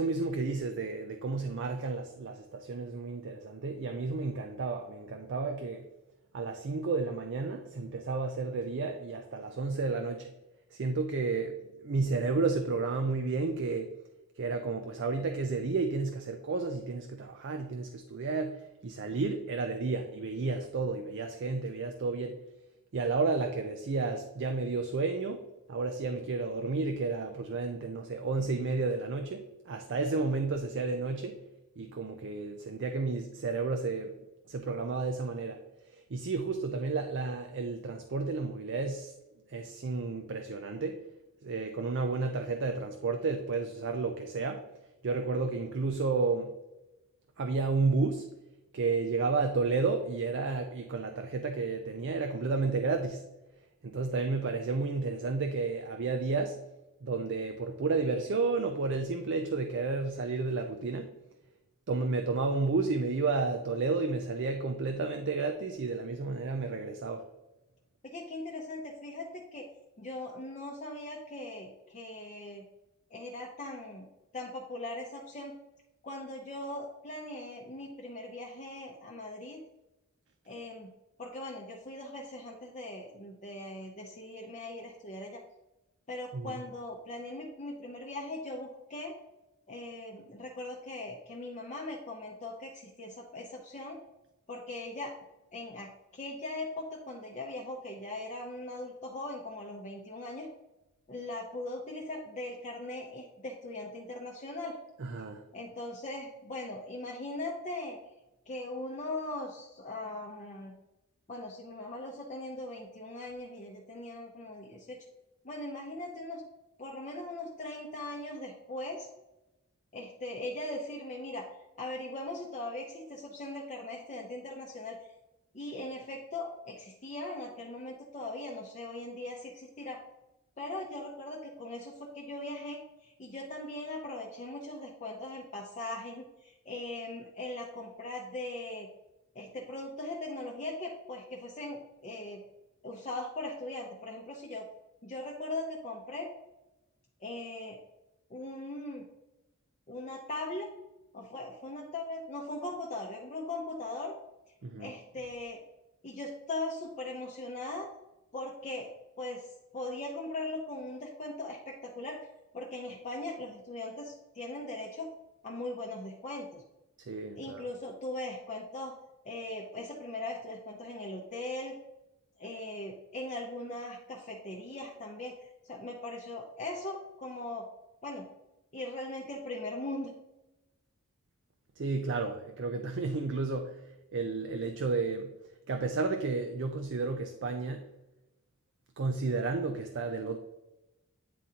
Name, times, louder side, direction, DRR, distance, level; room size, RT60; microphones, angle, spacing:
voice 1, 0.0-5.9 6.3-10.3 10.7-13.9 14.4-22.4 22.9-31.4 31.8-34.2 34.5-35.6 35.8-39.1 39.5-41.0 41.4-44.6 45.0-46.5 47.4-48.3 48.7-53.2 53.8-56.6 57.0-61.1 61.9-67.3 86.3-86.6 105.0-105.4 154.6-154.9 167.0-167.7 181.8-183.8 184.1-185.3 185.7-187.9 189.0-190.4, right 3 dB, 55° right, 6 dB, 0.4 m, -32 dB
voice 2, 68.0-69.7 70.0-72.6 73.1-74.1 74.3-75.5 76.0-79.6 80.5-80.9 81.2-85.4 86.1-89.1 89.7-94.0 94.5-95.1 95.5-100.5 101.1-104.7 105.5-108.0 108.5-110.7 111.3-115.0 115.4-116.4 116.8-119.1 119.9-121.5 121.8-125.0 125.5-130.0 130.6-138.9 139.3-142.4 142.8-144.7 145.0-146.3 147.2-147.8 148.3-149.0 149.9-150.7 151.1-154.2 154.8-155.6 156.0-157.9 158.3-158.9 159.2-162.2 162.5-165.1 165.4-166.6 167.4-168.9 169.2-171.8 172.4-177.7 178.0-178.2 178.7-180.1, left 2 dB, 35° left, -2 dB, 0.7 m, -40 dB
9.2 x 3.8 x 2.8 m, 0.96 s
head